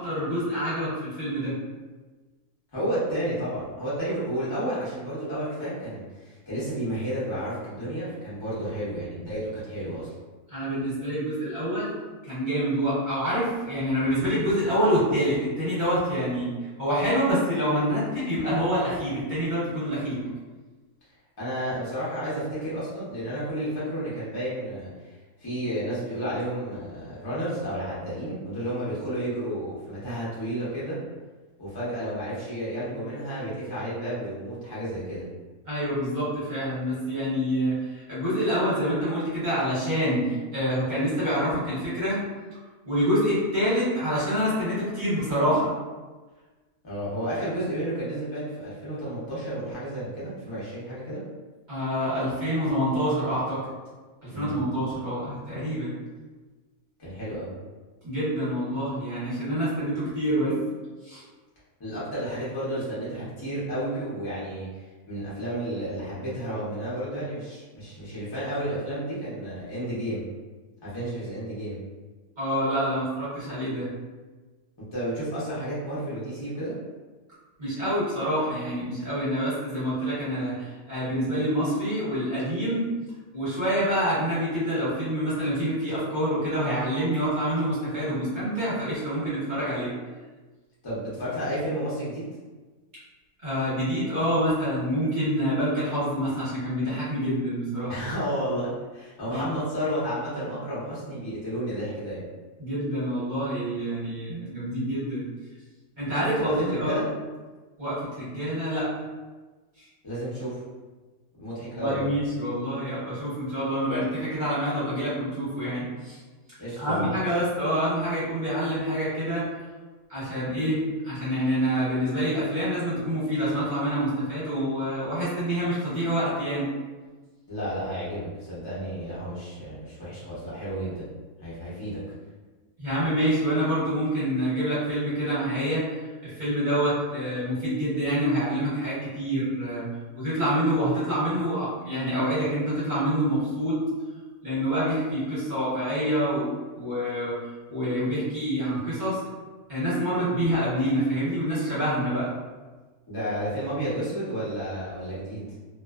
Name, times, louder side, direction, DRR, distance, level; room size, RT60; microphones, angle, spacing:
voice 1, 0.0-1.5 10.5-11.9 12.2-16.5 16.8-20.2 35.7-42.2 42.8-45.7 51.7-53.6 54.2-55.9 57.3-57.4 58.0-60.6 61.0-61.2 72.4-73.9 77.6-82.9 83.3-89.9 93.4-97.9 99.3-99.6 102.6-105.2 106.0-107.0 107.8-108.9 111.7-116.2 116.8-119.4 120.1-126.7 132.8-139.9 140.1-143.8 144.4-147.3 147.7-149.2 149.7-152.3, equal, 35° right, -11 dB, 0.9 m, -27 dB
voice 2, 2.7-10.1 21.4-25.1 25.4-31.0 31.6-35.2 46.8-51.2 54.3-54.6 57.0-57.5 61.8-70.2 70.8-71.8 74.9-76.7 90.8-92.3 97.9-98.7 98.9-102.3 106.1-107.0 110.0-110.6 111.4-112.1 116.6-117.2 127.5-131.1 131.4-132.0 153.1-155.5, right 1 dB, 25° left, -10 dB, 0.5 m, -31 dB
2.4 x 2.2 x 2.3 m, 1.3 s
omnidirectional pair, 1.6 m